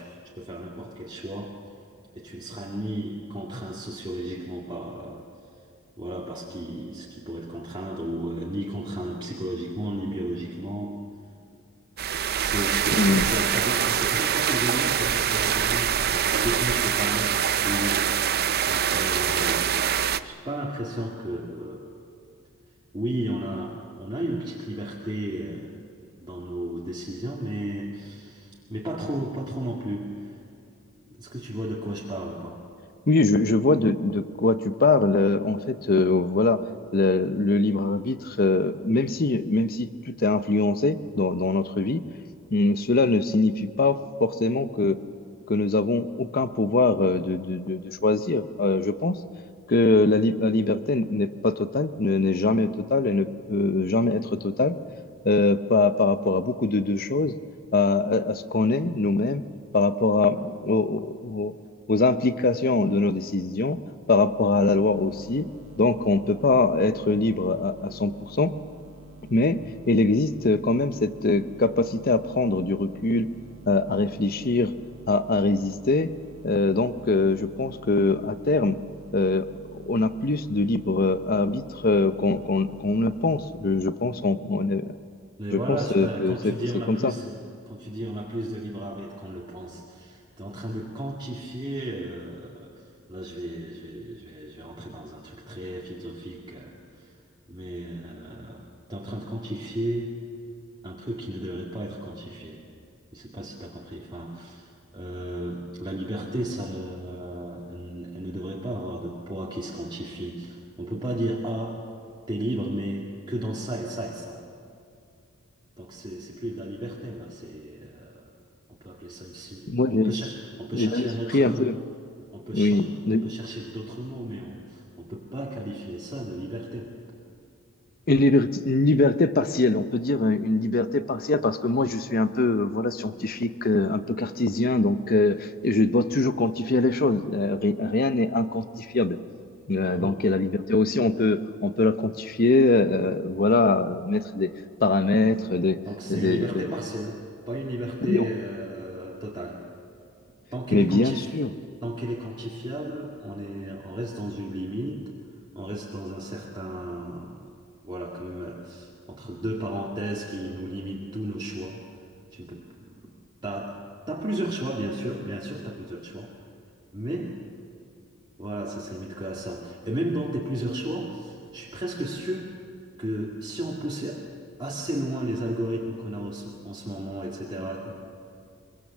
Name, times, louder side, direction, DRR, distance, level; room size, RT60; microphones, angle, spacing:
voice 1, 0.0-1.6 2.1-5.2 6.0-11.0 12.4-18.4 18.6-19.8 20.2-21.9 22.9-25.7 26.2-30.4 31.1-32.6 85.4-97.1 97.5-100.1 100.8-102.6 103.1-111.8 112.3-114.4 115.8-118.3 118.8-119.8 120.0-121.8 122.3-126.9 139.8-140.2 145.8-149.6 150.5-151.3 151.8-155.1 155.5-157.4 157.8-161.8 162.3-163.1 163.4-163.8 164.1-166.3 166.9-167.4 168.4-172.5 173.0-174.3 174.6-177.9, right 1 dB, 20° right, -3 dB, 2.2 m, -34 dB
sound 1, 12.0-20.2, right 9 dB, 45° right, 0.6 m, -24 dB
voice 2, 12.9-13.3 33.1-36.6 36.9-42.0 42.5-45.0 45.5-49.2 49.7-54.8 55.2-57.3 57.7-59.4 59.7-61.5 61.9-63.8 64.1-65.5 65.8-68.5 69.3-69.6 69.9-73.3 73.7-74.7 75.1-76.1 76.4-78.8 79.1-79.5 79.9-84.9 85.5-86.5 86.9-87.1 119.7-120.1 120.7-121.8 122.5-123.4 128.1-139.2 139.7-144.5 144.8-145.8 146.1-146.7 148.0-148.3 150.7-151.5, left 3 dB, 45° left, 12 dB, 0.8 m, -23 dB
sound 2, 64.3-83.9, right 3 dB, 70° right, 1.5 m, -48 dB
23.5 x 23.5 x 7.4 m, 2.4 s
head